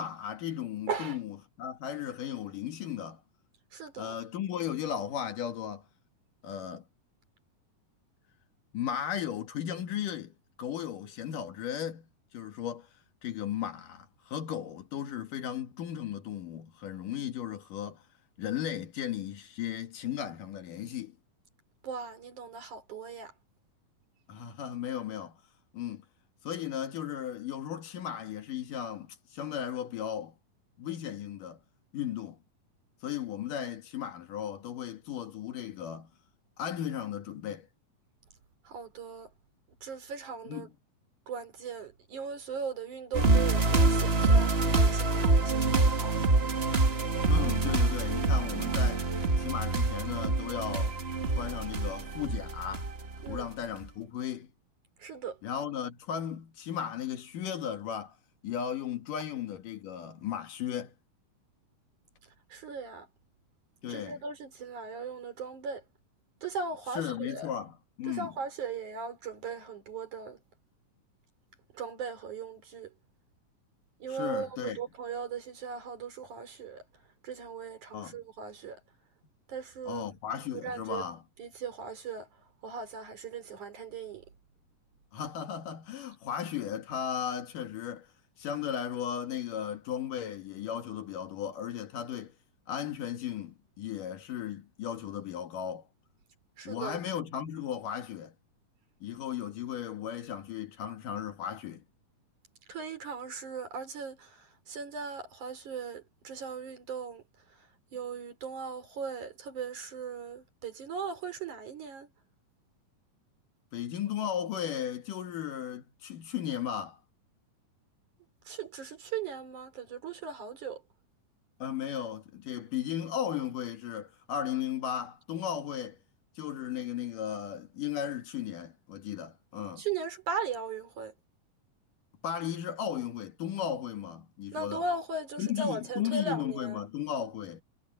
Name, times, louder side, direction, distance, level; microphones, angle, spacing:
voice 1, 0.0-3.2 4.0-5.9 6.4-6.9 8.7-12.1 12.3-12.9 13.2-18.0 18.4-21.2 24.3-25.4 25.7-26.1 26.4-30.4 30.8-31.6 31.9-32.4 33.0-36.1 36.6-37.7 40.5-40.8 47.3-49.1 49.4-51.0 51.4-52.9 53.3-54.5 55.4-58.2 58.4-60.9 63.8-64.2 66.9-68.4 74.1-74.8 77.9-78.2 79.9-81.2 85.1-88.1 88.4-92.3 92.7-95.8 96.7-98.4 99.0-101.8 113.7-117.0 121.6-126.0 126.4-129.9 132.2-134.8 135.4-137.6, left 9 dB, 75° left, 3.4 m, -36 dB
voice 2, 3.7-4.2 21.8-23.3 38.7-39.3 39.8-40.7 41.3-46.1 53.2-53.5 55.0-55.4 62.5-63.1 63.9-65.8 66.4-67.5 68.1-70.4 71.8-72.9 74.0-76.8 77.2-78.8 79.5-80.1 80.6-81.0 81.4-82.3 82.6-84.2 96.6-97.0 102.7-104.3 104.7-107.2 107.9-112.1 118.5-120.8 129.8-131.1 134.5-136.8, right 5 dB, 65° right, 5.5 m, -38 dB
sound 1, 43.1-53.4 53.8-53.9, right 3 dB, 35° right, 1.0 m, -26 dB
omnidirectional pair, 3.8 m